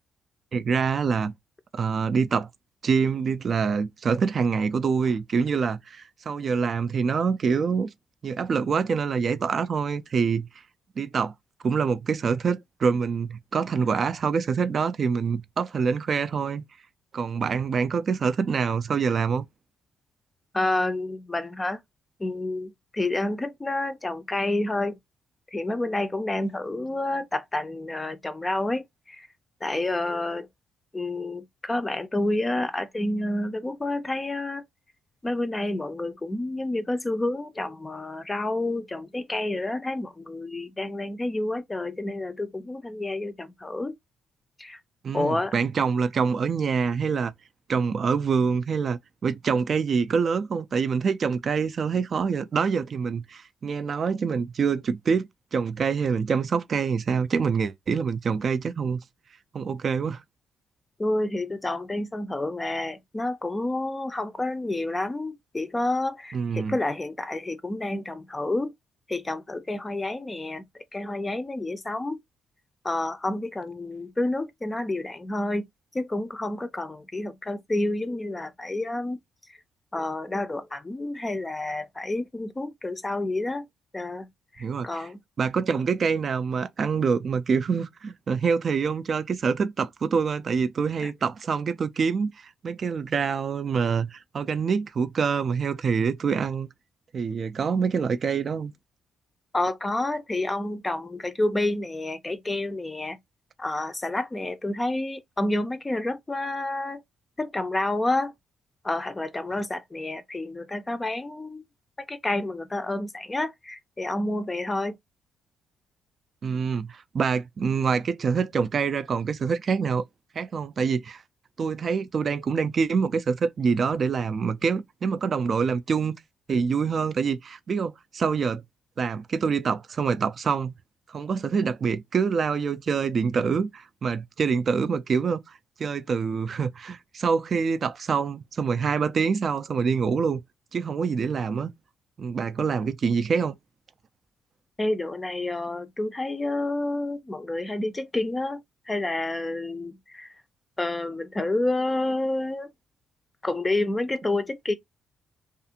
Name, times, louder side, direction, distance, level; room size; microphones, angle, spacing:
voice 1, 0.5-1.3 1.7-2.5 2.8-7.9 8.2-10.5 11.0-11.3 11.6-16.6 17.1-19.4 45.0-47.3 47.7-59.0 59.5-60.2 66.3-66.8 84.6-85.1 85.4-96.7 97.1-98.7 116.4-120.0 120.3-121.2 121.6-126.2 126.5-128.6 129.0-130.7 131.1-140.4 140.7-141.7 142.2-143.6, right 5 dB, 50° right, 0.4 m, -26 dB
voice 2, 20.5-21.8 22.2-25.0 25.5-29.3 29.6-30.5 30.9-34.6 35.2-43.9 44.6-44.8 45.1-45.5 61.0-68.7 69.1-72.2 72.8-75.7 75.9-79.2 79.5-79.6 79.9-83.7 83.9-84.3 84.5-85.2 91.0-91.1 99.5-103.2 103.6-107.0 107.4-108.3 108.8-111.6 112.1-115.0 144.8-148.6 148.9-150.3 150.8-152.7 153.4-154.7, left 2 dB, 20° left, 0.4 m, -29 dB
2.5 x 2.4 x 2.8 m
cardioid pair, 90°, 0 cm